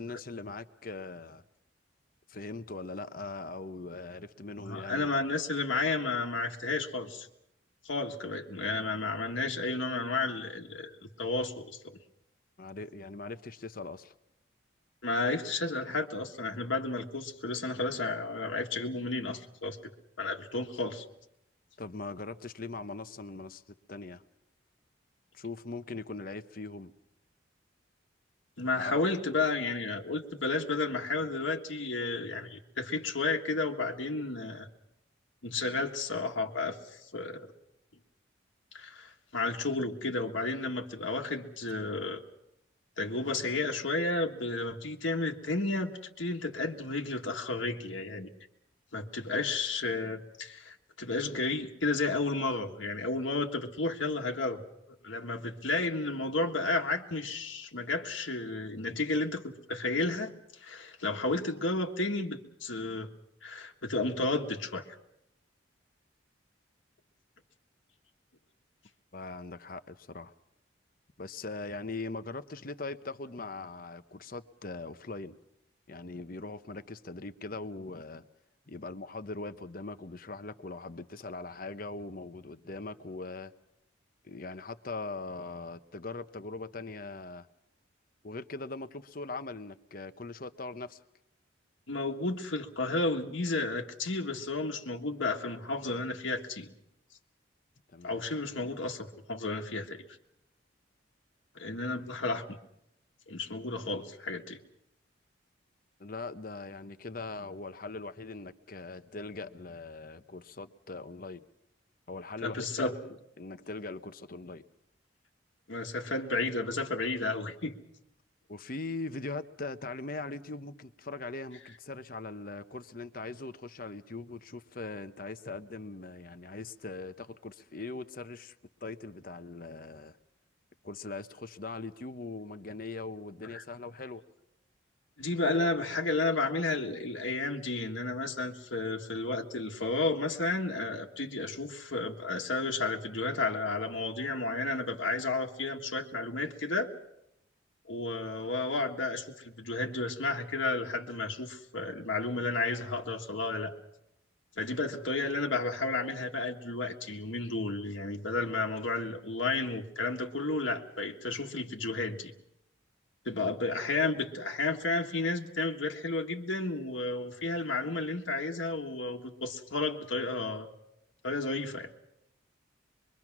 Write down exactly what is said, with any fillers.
الناس اللي معاك آه، فهمت ولا لأ، أو عرفت منهم انا مع يعني؟ الناس اللي معايا ما ما عرفتهاش خالص، خالص كمان يعني ما ما عملناش اي نوع من انواع ال- ال- التواصل اصلا. معر- يعني معرفتش تسأل أصلا؟ ما عرفتش اسال حد اصلا، احنا بعد ما الكورس خلص انا خلاص ع- ما عرفتش اجيبه منين اصلا، خلاص كده انا قابلتهم خالص. طب ما جربتش ليه مع منصة من المنصات التانية؟ شوف ممكن يكون العيب فيهم. ما حاولت بقى يعني، قلت بلاش بدل ما احاول دلوقتي، آه، يعني اكتفيت شويه كده وبعدين آه، انشغلت الصراحه بقى في مع الشغل وكده. وبعدين لما بتبقى واخد آه، تجربة سيئة شوية، ب- لما بتيجي تعمل التانية بتبتدي انت تقدم رجل وتأخر رجل يعني، ما بتبقاش آه، ما بتبقاش جريء كده زي أول مرة. يعني أول مرة انت بتروح يلا هجرب، لما بتلاقي ان الموضوع بقى معاك مش ما جابش النتيجة اللي انت كنت متخيلها، لو حاولت تجرب تاني بت بتبقى متردد شوية. عندك حق بصراحة. بس آه، يعني ما جربتش ليه طيب تاخد مع كورسات اوفلاين؟ يعني بيروحوا في مراكز تدريب كده، ويبقى المحاضر واقف قدامك وبيشرح لك، ولو حبيت تسأل على حاجة وموجود قدامك، ويعني حتى تجرب تجربة تانية. وغير كده ده مطلوب في سوق العمل، انك كل شوية تطور نفسك. موجود في القاهرة والجيزة كتير، بس هو مش موجود بقى في المحافظة اللي أنا فيها كتير، أو تمام. شبه مش موجود أصلا في المحافظة اللي أنا فيها تقريبا، لأن أنا بحر أحمر، مش موجودة خالص الحاجات دي. لا ده يعني كده هو الحل الوحيد، انك تلجأ لكورسات اونلاين. هو الحل الوحيد فعلا، بالظبط. انك تلجأ لكورسات اونلاين. مسافات بعيدة، مسافة بعيدة أوي. وفي فيديوهات تعليمية على اليوتيوب ممكن تتفرج عليها، ممكن تسرش على الكورس اللي انت عايزه وتخش على اليوتيوب وتشوف آه، انت عايز تقدم آه، يعني عايز ت- تاخد كورس في ايه، وتسرش بالتايتل بتاع ال- آه، الكورس اللي عايز تخش ده على اليوتيوب، ومجانية والدنيا سهلة وحلوة. دي بقى اللي أنا الحاجة اللي أنا بعملها ال- الأيام دي، إن أنا مثلا في في الوقت الفراغ مثلا أبتدي أشوف، أبقى أسرش على فيديوهات على على مواضيع معينة أنا ببقى عايز أعرف فيها شوية معلومات كده، و- واقعد بقى اشوف الفيديوهات دي واسمعها كده لحد ما اشوف المعلومه اللي انا عايزها هقدر اوصلها ولا لا. فدي بقت الطريقه اللي انا بقى بحاول اعملها بقى دلوقتي اليومين دول، يعني بدل ما موضوع الاونلاين والكلام ده كله، لا بقيت اشوف الفيديوهات دي. تبقى ب- احيانا بت... احيانا فعلا في ناس بتعمل فيديوهات حلوه جدا و- وفيها المعلومه اللي انت عايزها، و- وبتبسطها لك بطريقه طريقه ظريفه يعني.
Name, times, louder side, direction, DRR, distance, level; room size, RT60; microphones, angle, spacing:
voice 1, 0.0-1.4 2.3-5.1 12.6-14.1 21.8-23.6 23.9-24.2 25.3-26.9 28.8-29.0 69.1-70.3 71.2-75.4 75.9-78.3 78.7-83.5 84.2-87.5 88.2-91.0 97.9-98.2 106.0-111.4 112.1-114.7 118.5-128.6 128.8-130.2 130.8-134.2, left 3 dB, 45° left, 11 dB, 0.9 m, -41 dB
voice 2, 4.6-7.3 7.8-12.0 15.0-19.9 20.2-21.0 28.6-34.7 35.4-37.5 38.7-42.2 43.0-48.3 48.9-54.6 55.0-63.1 63.4-64.9 91.9-96.7 98.0-100.0 101.5-102.6 103.3-104.6 112.4-112.9 115.7-117.7 133.5-133.6 135.2-146.9 147.9-153.7 154.6-162.3 163.2-170.7 171.2-171.9, left 3 dB, 85° left, 1 dB, 1.7 m, -32 dB
25.0 x 23.0 x 6.1 m, 0.83 s
head